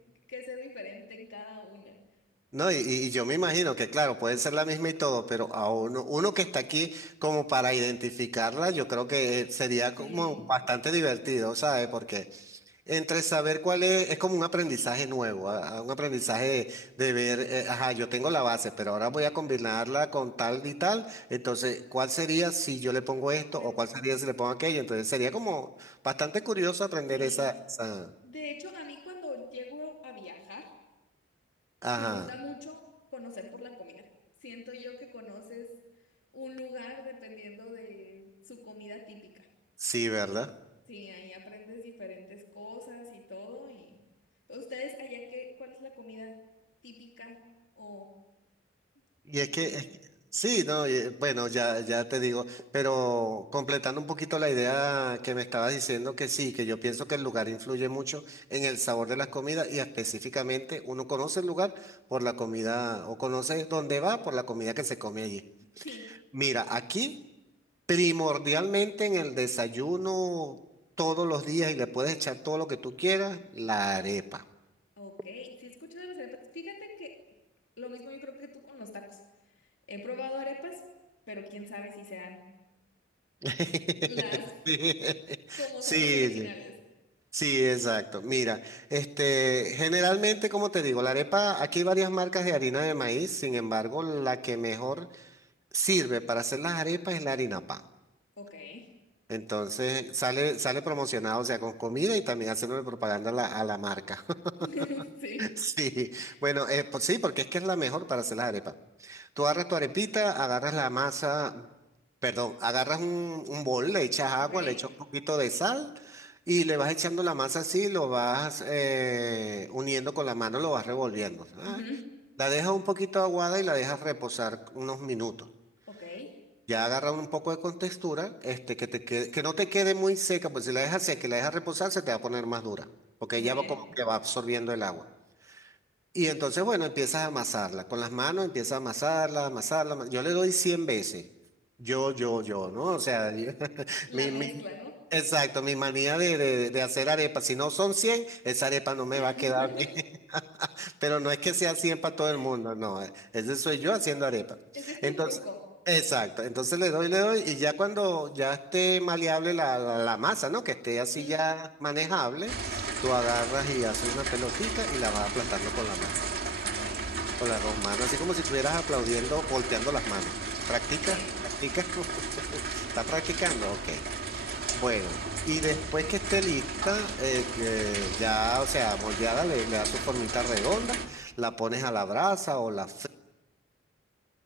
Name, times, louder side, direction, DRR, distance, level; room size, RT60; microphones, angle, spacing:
voice 1, 0.3-2.0 10.0-10.4 23.5-23.7 27.1-27.5 28.2-30.7 31.9-32.8 33.1-34.1 34.4-35.7 36.3-39.5 40.9-44.0 44.5-46.4 46.8-47.4 47.8-48.1 49.4-49.8 65.8-66.1 75.0-77.2 77.8-79.2 79.9-80.8 81.3-82.5 83.9-84.5 85.6-86.7 98.4-98.9 104.6-105.6 106.2-106.4 114.4-114.8 121.7-122.1 125.9-126.4 133.3-133.8 142.8-143.0 144.0-145.0 149.1-150.0 152.3-152.4 154.7-155.6 161.1-161.4 166.6-167.0 171.0-171.4, left 3 dB, 80° left, 1 dB, 3.0 m, -41 dB
voice 2, 2.5-12.6 12.9-28.1 31.8-32.3 39.8-40.5 49.3-49.8 50.3-65.4 65.8-67.1 67.9-70.6 71.0-74.4 83.4-83.8 84.7-86.5 87.3-95.3 95.7-97.8 99.3-104.2 105.4-108.6 109.0-111.7 112.2-114.7 115.1-121.8 122.4-125.3 126.7-132.8 133.3-135.0 135.5-135.7 136.1-141.2 141.8-144.5 145.1-149.7 150.3-154.4 154.8-155.3 155.9-166.2 167.4-170.3 170.7-171.2 171.6-172.0 172.5-174.0 174.3-175.2 175.4-183.1, right 2 dB, 15° right, 9 dB, 1.1 m, -29 dB
sound 1, 162.5-181.1, right 4 dB, 50° right, 2.4 m, -33 dB
26.0 x 23.0 x 9.8 m, 1.0 s
head